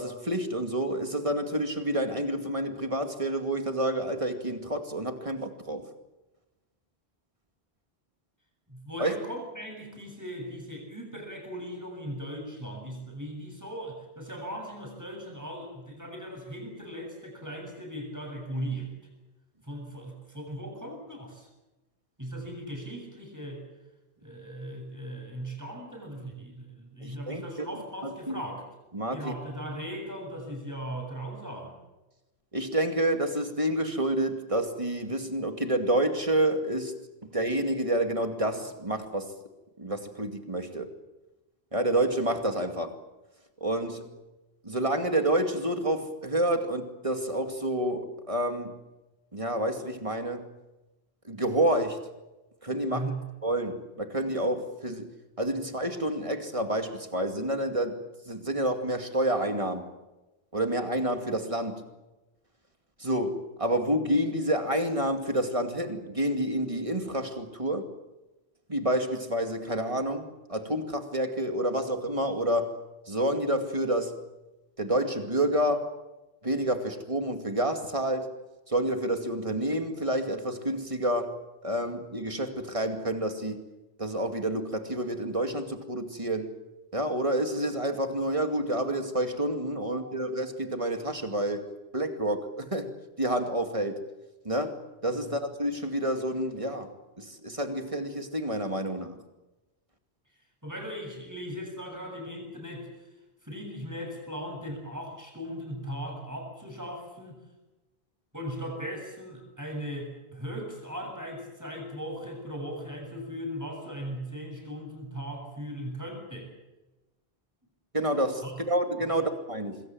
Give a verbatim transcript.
das ist Pflicht und so, ist das dann natürlich schon wieder ein Eingriff in meine Privatsphäre, wo ich dann sage, Alter, ich gehe in Trotz und habe keinen Bock drauf. Woher kommt eigentlich diese, diese Überregulierung in Deutschland? Ist, wie, wieso? Das ist ja Wahnsinn, dass Deutschland, all, da wird ja das hinterletzte, kleinste wird da reguliert. Von, von, von wo kommt das? Ist das irgendwie geschichtlich äh, äh, entstanden? Oder, ich habe mich das schon oftmals gefragt. Martin, ihr habt da Regeln, das ist ja grausam. Ich denke, das ist dem geschuldet, dass die wissen, okay, der Deutsche ist derjenige, der genau das macht, was, was die Politik möchte. Ja, der Deutsche macht das einfach. Und solange der Deutsche so drauf hört und das auch so, ähm, ja, weißt du, wie ich meine, gehorcht, können die machen, was sie wollen. Da können die auch, für, also die zwei Stunden extra beispielsweise, sind, dann, da sind ja noch mehr Steuereinnahmen oder mehr Einnahmen für das Land. So, aber wo gehen diese Einnahmen für das Land hin? Gehen die in die Infrastruktur, wie beispielsweise, keine Ahnung, Atomkraftwerke oder was auch immer, oder sorgen die dafür, dass der deutsche Bürger weniger für Strom und für Gas zahlt? Sorgen die dafür, dass die Unternehmen vielleicht etwas günstiger ähm, ihr Geschäft betreiben können, dass, die, dass es auch wieder lukrativer wird, in Deutschland zu produzieren? Ja, oder ist es jetzt einfach nur, ja gut, der arbeitet jetzt zwei Stunden und der Rest geht in meine Tasche, weil BlackRock die Hand aufhält. Ne? Das ist dann natürlich schon wieder so ein, ja, es ist halt ein gefährliches Ding, meiner Meinung nach. Wobei, ich lese jetzt da gerade im Internet, Friedrich Merz plant, den acht Stunden Tag abzuschaffen und stattdessen eine Höchstarbeitszeitwoche pro Woche einzuführen, was zu einem zehn Stunden Tag führen könnte. Genau das, genau, genau das meine ich.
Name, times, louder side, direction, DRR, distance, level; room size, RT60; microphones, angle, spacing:
voice 1, 0.0-5.8 9.0-9.2 27.0-27.7 28.0-28.4 28.9-29.3 32.5-37.0 37.2-39.3 39.8-40.9 41.7-42.9 43.6-44.1 44.6-48.7 49.3-50.5 51.2-52.0 52.6-53.1 53.4-55.1 55.4-59.9 60.5-61.8 63.0-67.9 68.7-72.8 73.1-74.2 74.8-75.9 76.4-78.3 78.7-83.6 84.0-86.5 86.9-91.7 91.9-92.9 93.2-94.0 94.4-94.8 95.0-96.9 97.2-99.2 117.9-119.8, right 1 dB, 30° right, 6 dB, 2.4 m, -29 dB
voice 2, 8.7-18.9 19.6-21.5 22.2-23.6 24.2-28.7 29.1-31.8 52.9-53.3 89.8-90.2 95.1-95.4 96.7-96.8 100.6-103.1 103.4-107.4 108.3-116.5 118.4-118.5 119.1-119.3, equal, 15° right, 2 dB, 7.5 m, -38 dB
26.5 x 21.5 x 7.7 m, 1.0 s
omnidirectional pair, 1.0 m